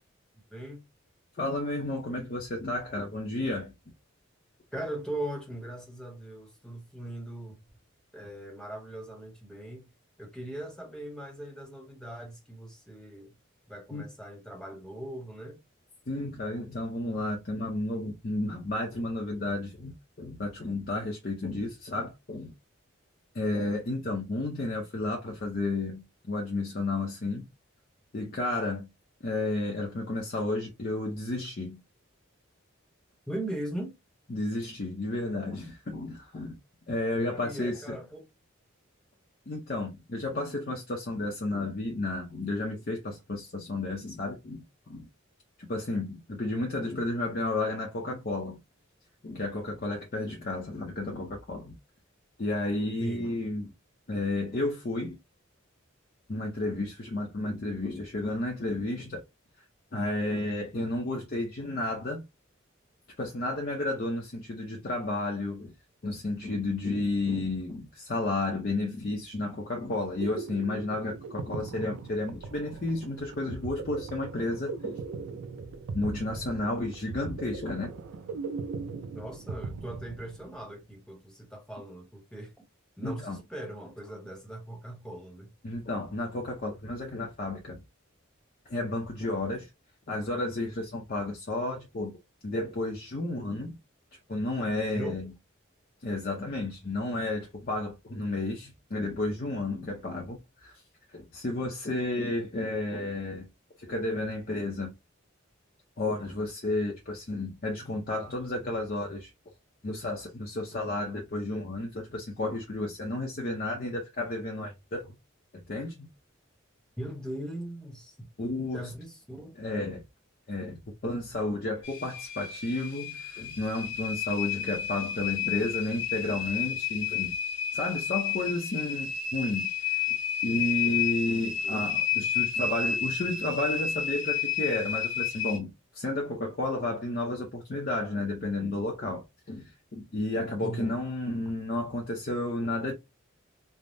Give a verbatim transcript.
Bem, Fala, meu irmão, como é que você tá, cara? Bom dia. cara, eu tô ótimo, graças a Deus, tudo fluindo é, maravilhosamente bem. Eu queria saber mais aí das novidades que você vai começar em trabalho novo, né? Sim, cara, então vamos lá. Tem uma, no- uma baita de uma novidade para te contar a respeito disso, sabe? É, então, ontem, né, eu fui lá para fazer o admissional assim, e cara, é, era para começar hoje, eu desisti. Foi mesmo? Desisti, de verdade. É, eu já Por passei quê, esse. cara? Pô, Então, eu já passei por uma situação dessa na vida, na... Deus já me fez passar por uma situação dessa, sabe? Tipo assim, eu pedi muito a Deus para Deus me abrir uma vaga na Coca-Cola, que é a Coca-Cola é aqui perto de casa, a fábrica da Coca-Cola. E sim. aí é, eu fui numa entrevista, fui chamado para uma entrevista. Chegando na entrevista, é, eu não gostei de nada, tipo assim, nada me agradou no sentido de trabalho, no sentido de salário, benefícios na Coca-Cola. E eu, assim, imaginava que a Coca-Cola seria, teria muitos benefícios, muitas coisas boas por ser uma empresa multinacional e gigantesca, né? Nossa, eu tô até impressionado aqui enquanto você tá falando, porque não se Então, espera uma coisa dessa da Coca-Cola, né? então, na Coca-Cola, pelo menos aqui na fábrica, é banco de horas. As horas extras são pagas só, tipo, depois de um ano. Tipo, não Não? é exatamente, não é, tipo, paga no mês, é depois de um ano que é pago. Se você é, fica devendo à empresa horas, você, tipo assim, é descontado todas aquelas horas no, sa- no seu salário depois de um ano. Então, tipo assim, corre o risco de você não receber nada e ainda ficar devendo ainda. Entende? Meu Deus, que O, absurdo. é, é, o plano de saúde é coparticipativo, não é um plano de saúde que é pago pela empresa, nem integralmente, enfim. Sabe? Só coisa assim ruim. E ah, o estilo de trabalho, o estilo de trabalho eu já sabia para que que era, mas eu falei assim, bom, sendo a Coca-Cola vai abrir novas oportunidades, né, dependendo do local. E acabou que Uhum. não não aconteceu nada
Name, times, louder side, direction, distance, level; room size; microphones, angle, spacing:
voice 1, 0.5-0.9 4.7-7.6 8.1-9.9 10.2-13.3 13.7-15.6 33.3-34.0 37.4-38.2 53.0-53.3 79.1-82.5 83.0-85.5 94.9-95.1 117.0-118.3 118.7-119.9 131.2-131.4 131.6-132.0 140.6-140.9, right 1 dB, 5° left, 0.8 m, -39 dB
voice 2, 1.4-3.7 13.9-14.0 16.1-22.5 23.3-27.5 28.1-28.9 29.2-31.8 34.3-36.6 36.9-38.0 39.5-45.1 45.6-48.6 49.2-51.7 52.4-53.7 54.1-55.2 56.3-59.2 59.9-62.2 63.2-65.7 66.0-75.0 75.9-78.0 83.0-83.4 85.6-87.8 88.7-89.7 90.1-92.1 92.4-93.8 94.3-95.3 96.0-100.7 101.1-103.5 103.9-104.9 106.0-109.3 109.8-115.2 115.7-116.1 118.4-118.9 119.6-120.0 120.5-127.3 127.7-130.1 130.4-142.9, left 2 dB, 45° left, 0.6 m, -32 dB
sound 1, 70.2-80.7, right 4 dB, 85° right, 0.4 m, -39 dB
sound 2, 121.8-135.6, left 8 dB, 65° left, 1.0 m, -31 dB
3.3 x 2.0 x 2.6 m
head